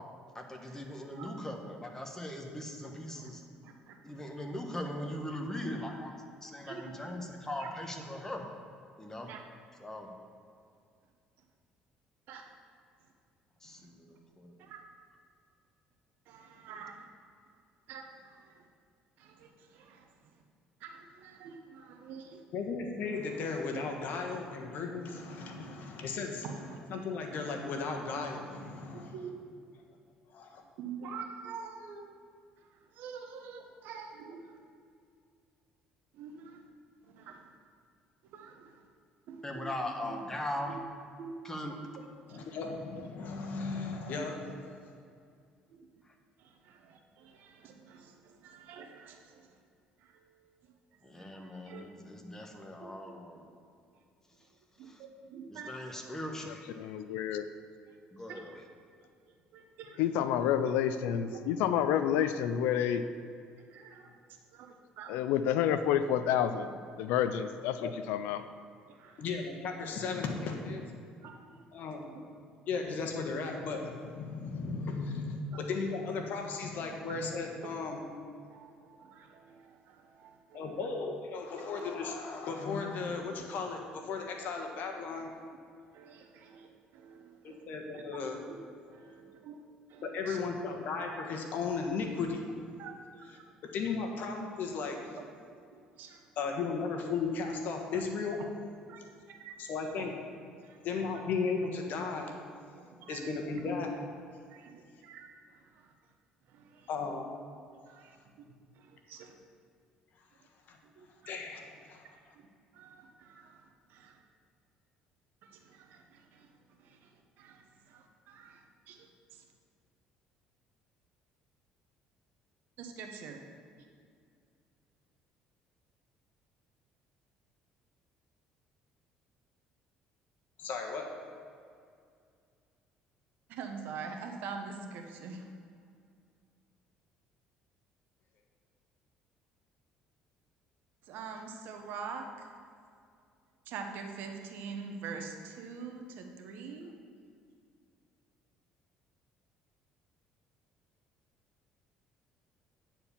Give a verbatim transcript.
I think it's even in the New Covenant. Like I said, it's bits and pieces. Even in the New Covenant, when you really read it, like I'm saying, like in James, they call patience for her, you know? So, let's see real quick. Doesn't it say that they're without guile and burdens? It says something like they're like without guile. And without uh, guile, cause yeah. yeah. Definitely, um, this thing spiritual. Where go ahead. He talking about Revelations. You talking about Revelations where they uh, with the one hundred forty-four thousand, the virgins. That's what you talking about. Yeah, chapter seven. Um, yeah, because that's where they're at. But but then you got other prophecies like where it said, um, a bowl, you know, before the before the what you call it, before the exile of Babylon. It said, uh, but everyone shall die for his own iniquity. But then you have prophecies like, uh, he will never fully cast off Israel. So I think them not being able to die is going to be that. Um, damn. The scripture. Sorry, what? I'm sorry, I found the scripture. It's um, Sirach, chapter fifteen, verse two to three.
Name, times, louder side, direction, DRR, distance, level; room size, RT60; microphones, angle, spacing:
voice 1, 0.3-3.4 4.0-6.1 6.4-8.4 9.0-9.3 9.8-10.1 13.6-14.5 39.4-40.8 41.4-41.7 51.0-53.4 54.9-55.0 55.5-56.7 58.1-58.6, left 1 dB, 15° left, 2 dB, 1.4 m, -40 dB
voice 2, 3.6-4.0 6.6-6.9 7.6-7.7 9.3-9.4 12.3-12.5 13.6-13.7 14.6-14.8 16.3-17.0 17.9-18.6 19.2-20.0 20.8-22.4 26.7-26.8 28.9-29.3 30.8-32.1 33.0-34.4 36.2-36.6 37.1-37.5 38.3-38.7 39.3-39.7 40.1-40.2 40.7-40.8 41.2-41.3 42.3-42.5 43.5-43.6 45.7-45.8 46.4-49.4 50.0-50.1 51.7-51.8 52.8-52.9 54.8-55.7 58.3-58.4 59.5-60.0 61.3-61.4 63.7-64.1 64.5-65.1 68.9-69.2 71.2-71.6 77.6-77.7 78.5-78.7 79.0-80.7 85.9-86.7 86.9-87.6 87.9-88.0 88.9-89.6 89.9-90.4 92.8-93.4 95.7-96.2 98.9-99.0 99.3-99.6 100.6-100.8 102.8-103.3 104.5-105.3 105.8-105.9 106.5-106.9 107.9-108.2 108.8-109.4 110.8-111.3 112.7-113.6 113.9-114.2 115.4-116.5 116.8-117.1 117.4-118.6 118.9-119.1 122.8-123.4 133.5-135.4 141.1-142.5 143.7-146.9, right 5 dB, 70° right, 4 dB, 1.0 m, -46 dB
voice 3, 22.5-29.2 30.3-30.6 42.3-44.5 44.7-44.8 67.8-67.9 69.2-70.8 71.7-72.1 72.7-78.0 80.5-85.3 87.4-88.4 90.0-92.4 93.7-95.0 96.4-98.4 99.6-100.1 100.8-102.3 103.1-103.9 106.9-107.3 110.7-110.8 111.3-111.6 111.9-112.0 130.6-131.0, left 4 dB, 65° left, 2 dB, 1.3 m, -35 dB
voice 4, 56.5-57.5 60.0-63.0 65.1-66.7 67.0-68.4, left 9 dB, 80° left, 11 dB, 0.4 m, -29 dB
9.6 x 4.4 x 7.1 m, 2.3 s
supercardioid pair, 80°, 3 cm